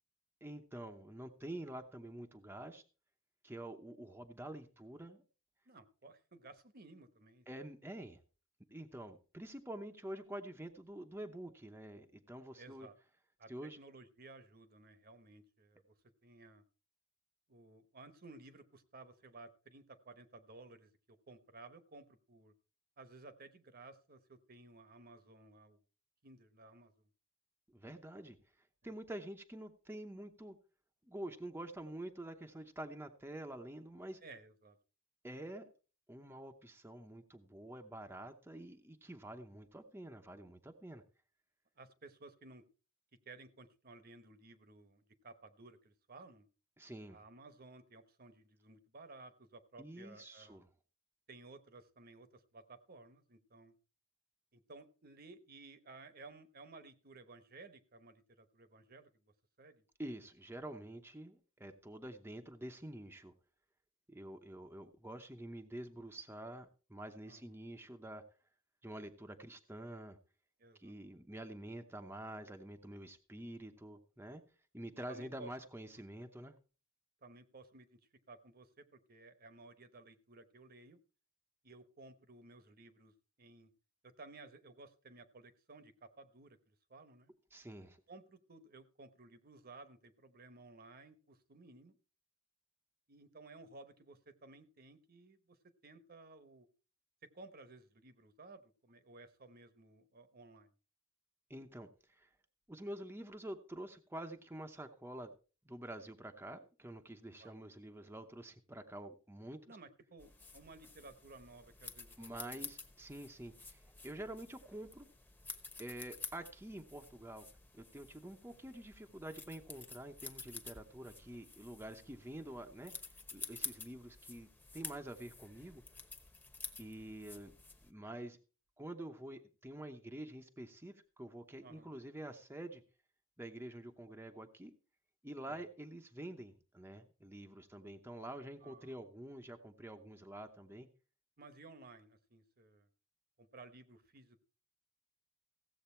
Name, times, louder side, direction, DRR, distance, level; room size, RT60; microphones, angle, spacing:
voice 1, 0.4-2.8 3.4-5.2 7.5-8.2 8.7-12.9 13.5-13.8 27.7-28.4 28.8-30.6 31.1-34.2 35.2-35.7 36.1-41.0 46.8-47.2 49.8-50.6 60.0-63.3 64.1-68.2 68.8-70.2 70.8-74.4 74.7-76.5 87.5-88.0 101.5-102.3 102.7-105.3 105.6-109.8 112.2-115.1 115.8-117.5 117.7-125.8 126.8-127.5 127.8-128.4 128.8-132.8 133.4-134.7 135.2-140.9, right 1 dB, 10° right, 5 dB, 0.8 m, -48 dB
voice 2, 5.7-7.5 12.6-12.9 13.4-13.5 13.8-15.9 16.2-16.6 17.5-22.5 23.0-25.8 26.2-27.1 28.8-28.9 34.2-34.8 41.8-42.6 43.2-46.5 47.1-50.6 51.3-53.7 54.5-59.1 59.6-59.8 67.3-67.4 70.6-71.0 75.1-75.5 77.2-78.0 78.3-81.0 81.6-83.1 83.4-83.7 84.0-87.3 88.1-92.0 93.1-95.6 95.8-96.7 97.3-100.7 107.4-107.5 109.7-112.6 121.8-122.1 131.6-131.9 135.4-135.6 138.6-138.9 141.4-142.9 143.4-144.4, right 3 dB, 45° right, 11 dB, 1.1 m, -56 dB
sound 1, 110.2-127.9, left 3 dB, 10° left, 1.1 m, -50 dB
15.5 x 7.9 x 4.4 m, 0.36 s
head